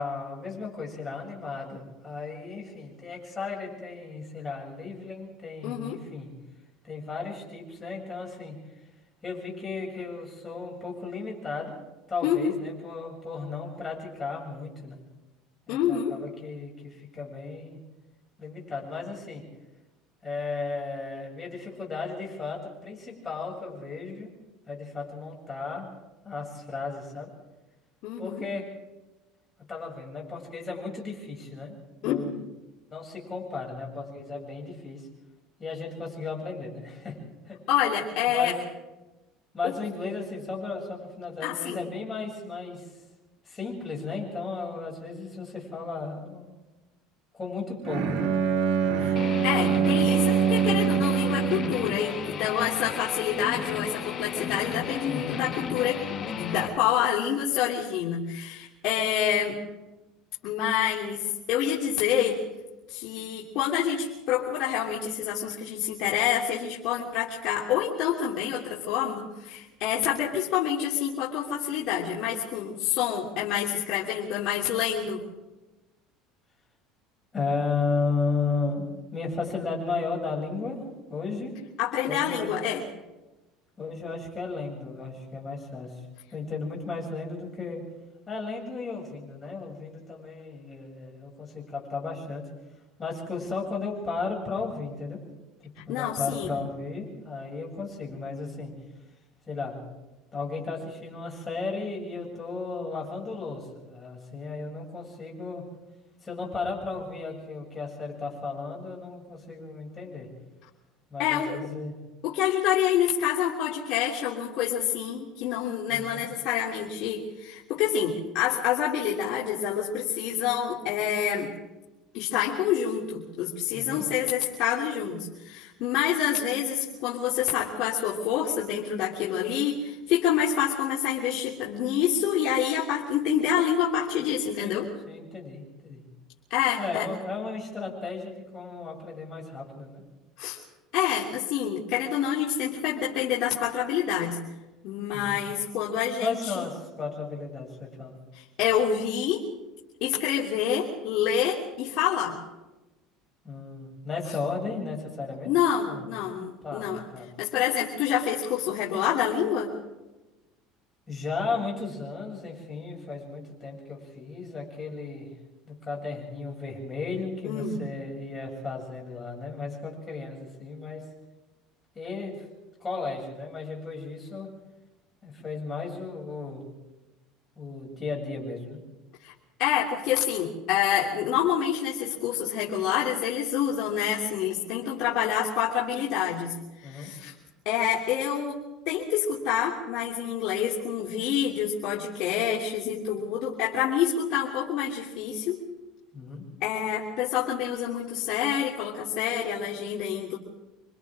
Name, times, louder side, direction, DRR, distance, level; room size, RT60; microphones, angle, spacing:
voice 1, 0.0-6.3 6.8-8.6 9.2-11.8 12.1-15.0 15.7-17.8 18.4-19.5 20.2-24.3 24.7-25.9 26.2-27.3 28.2-28.7 29.7-32.4 32.9-35.1 35.6-37.2 37.5-37.6 38.2-38.6 39.5-42.9 43.5-46.5 47.3-48.3 55.1-55.4 77.3-80.8 81.1-81.5 82.1-82.5 83.8-85.9 86.3-87.8 88.3-92.5 93.0-95.2 95.8-98.7 99.5-99.8 100.3-105.6 106.2-110.3 111.1-111.9 115.9-116.3 123.7-124.0 134.6-134.8 135.0-136.0 136.8-140.0 145.1-145.4 146.2-148.1 153.4-155.5 155.8-156.1 156.6-157.3 161.1-165.3 165.7-171.0 172.0-172.4 172.8-174.5 175.2-176.7 177.6-178.8 186.8-187.1 196.1-196.4, left 4 dB, 20° left, -1 dB, 7.3 m, -34 dB
voice 2, 5.6-6.0 12.2-12.5 15.7-16.2 28.0-28.4 32.0-32.3 37.7-38.6 39.6-39.7 41.4-41.8 49.0-49.2 49.4-59.6 60.4-62.4 62.9-75.2 81.8-82.8 95.9-96.5 111.2-111.7 112.2-121.5 122.1-134.9 136.5-137.1 140.4-140.6 140.9-144.4 144.8-146.7 148.3-149.4 150.0-152.4 155.4-157.0 157.4-159.7 167.4-167.8 179.2-179.3 179.6-187.3 187.6-188.6 188.9-195.6 196.6-200.4, left 9 dB, 65° left, -4 dB, 3.2 m, -27 dB
Bowed string instrument, 47.8-51.9, right 7 dB, 70° right, 2.3 m, -24 dB
Guitar, 49.2-56.8, left 8 dB, 40° left, 1.1 m, -34 dB
29.0 x 24.5 x 3.7 m, 1.1 s
cardioid pair, 140°, 0 cm